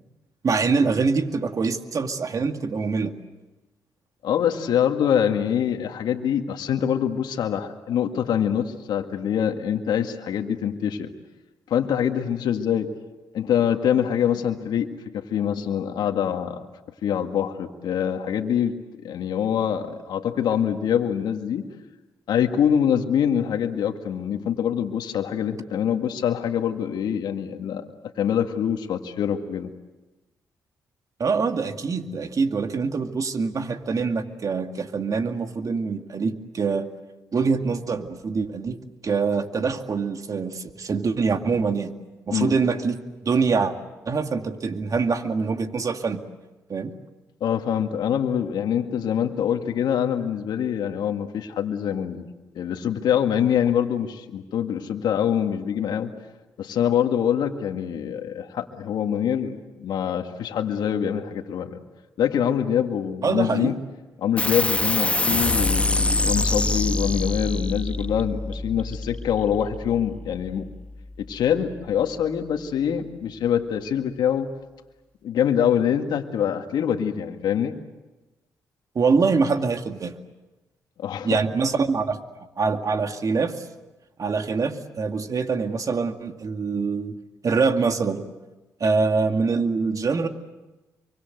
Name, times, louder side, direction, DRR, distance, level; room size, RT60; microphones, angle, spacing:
voice 1, 0.4-3.1 31.2-36.9 37.3-38.8 39.0-41.9 42.3-43.7 44.1-46.2 46.7-47.0 63.2-63.8 78.9-80.2 81.2-83.7 84.2-87.2 87.4-88.2 88.8-90.3, right 4 dB, 50° right, 6 dB, 2.2 m, -24 dB
voice 2, 4.2-11.1 11.7-12.9 13.3-14.9 15.1-16.6 17.0-18.7 19.0-21.7 22.3-27.9 28.2-29.7 42.3-42.5 47.4-52.3 52.6-56.1 56.6-61.8 62.2-63.7 64.2-70.7 71.2-74.5 75.2-77.7 81.0-81.4, left 9 dB, 75° left, 5 dB, 1.9 m, -24 dB
sound 1, 64.4-71.3, left 2 dB, 15° left, 1.2 m, -26 dB
26.0 x 24.5 x 8.0 m, 1.1 s
supercardioid pair, 50°, 7 cm